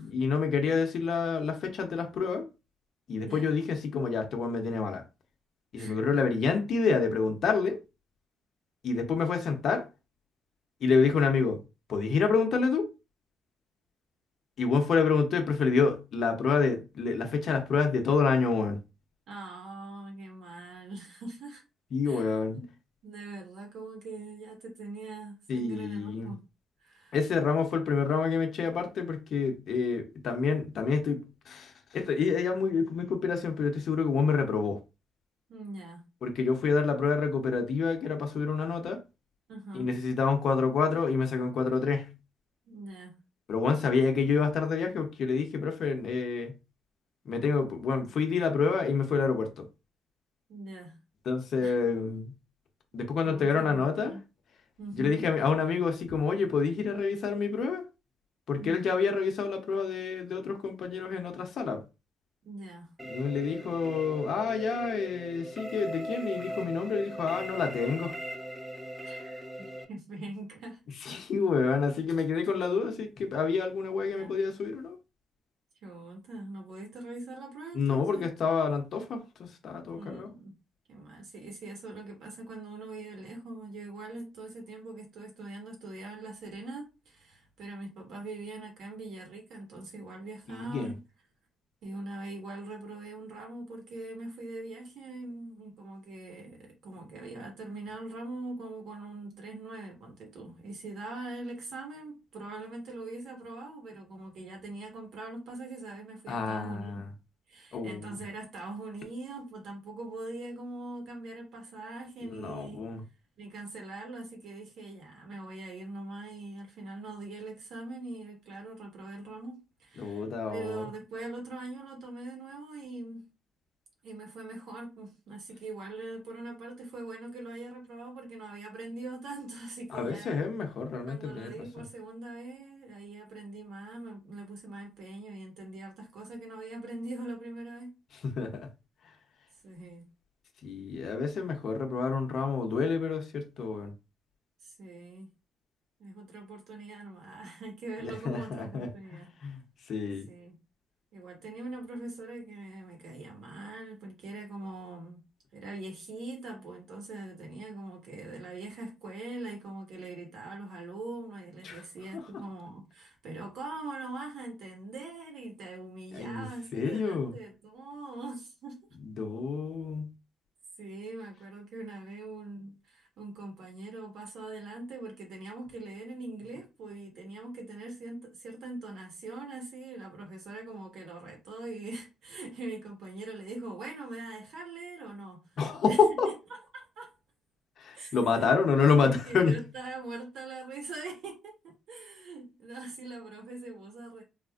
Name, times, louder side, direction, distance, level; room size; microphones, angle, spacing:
voice 1, 0.0-2.5 3.1-5.0 5.7-7.8 8.8-9.9 10.8-11.6 11.9-12.9 14.6-18.8 21.9-22.6 25.5-26.3 27.1-34.8 36.2-39.0 39.7-42.1 43.5-46.5 47.2-49.7 51.2-52.3 52.9-54.2 54.9-57.9 58.5-61.8 63.1-68.2 71.0-75.0 77.7-80.3 90.5-90.9 106.3-107.1 107.7-108.1 112.2-113.0 120.0-120.8 129.9-131.8 138.2-138.7 140.6-143.9 148.0-149.6 149.8-150.3 161.6-161.8 162.1-162.2 166.1-166.5 166.7-167.3 169.0-170.1 185.6-186.3 187.8-189.6, left 5 dB, 65° left, 0.8 m, -28 dB
voice 2, 3.2-3.5 5.8-6.2 19.3-21.6 22.1-22.6 23.0-26.4 26.8-27.1 35.5-36.0 39.5-39.9 42.7-43.2 50.5-51.0 51.6-52.0 53.2-54.2 54.8-55.3 58.6-58.8 62.4-62.9 69.0-70.8 72.5-72.9 73.9-74.4 75.8-78.3 79.9-80.5 80.9-91.0 91.8-107.0 107.5-112.8 113.4-123.3 124.0-130.4 131.1-138.0 139.6-140.1 144.6-145.3 146.0-149.3 150.3-150.5 151.1-155.2 155.5-168.9 170.8-185.4 185.8-186.0 186.2-186.3 186.7-187.1 187.9-188.6 189.1-194.2, right 2 dB, 75° right, 1.4 m, -42 dB
sound 1, 63.0-69.8, equal, 10° right, 0.7 m, -40 dB
3.5 x 2.5 x 2.4 m
cardioid pair, 90°, 0 cm